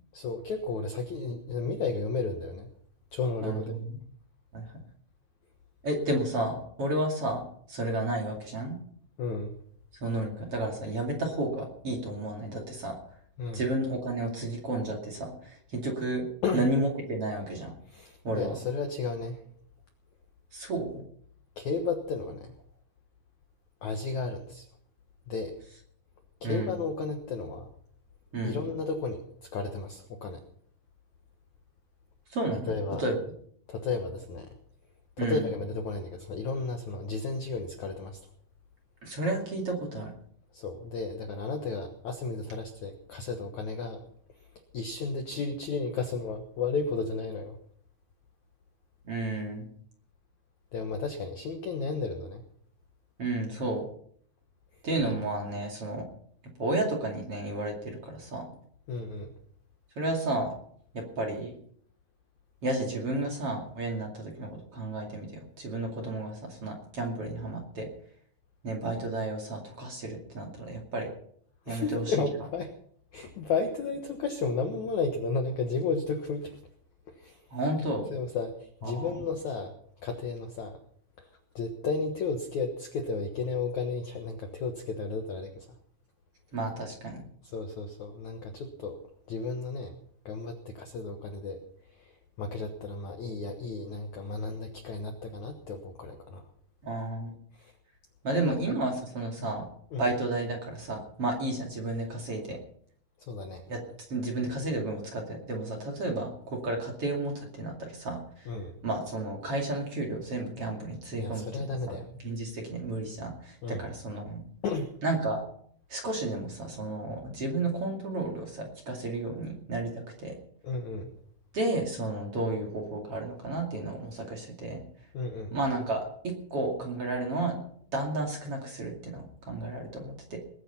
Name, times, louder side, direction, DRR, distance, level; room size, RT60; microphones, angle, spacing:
voice 1, 0.1-2.7 3.1-3.7 9.2-9.5 13.4-13.6 16.4-16.7 17.9-19.4 21.6-22.5 23.8-24.7 25.3-25.5 26.4-27.7 28.4-29.2 29.5-30.4 32.7-33.0 33.7-34.5 35.2-38.2 40.5-44.0 44.7-47.6 50.7-52.4 55.0-55.1 58.9-59.3 71.7-72.7 73.1-76.6 77.2-77.4 78.1-79.7 80.0-80.8 81.2-81.3 81.5-85.7 87.4-89.0 89.3-89.9 90.2-91.6 92.4-96.4 97.6-97.7 98.4-98.6 99.4-99.5 99.9-100.1 103.3-103.6 108.5-108.7 111.2-112.1 113.6-113.9 114.6-114.9 120.6-121.1 125.1-125.5, left 4 dB, 85° left, 5 dB, 1.6 m, -33 dB
voice 2, 3.4-4.0 4.5-4.7 5.8-8.8 10.0-13.0 13.5-16.3 16.5-17.7 18.2-18.5 20.5-21.0 26.4-26.7 28.3-28.6 32.3-32.7 33.0-33.1 35.2-35.4 39.0-40.1 49.0-49.6 53.2-53.9 54.8-56.0 56.6-58.5 60.0-60.5 60.9-61.6 62.6-65.3 65.6-67.9 68.6-71.1 71.7-72.0 77.5-78.1 78.8-79.1 86.5-87.2 96.8-97.3 98.2-99.6 100.0-102.6 103.7-103.8 104.1-108.5 108.8-111.4 111.9-112.0 112.2-114.4 115.0-115.4 115.9-119.9 120.2-120.3 121.5-124.8 125.5-127.6 127.9-130.4, right 2 dB, 40° right, 1 dB, 2.6 m, -32 dB
20.0 x 9.8 x 5.7 m, 0.62 s
omnidirectional pair, 5.4 m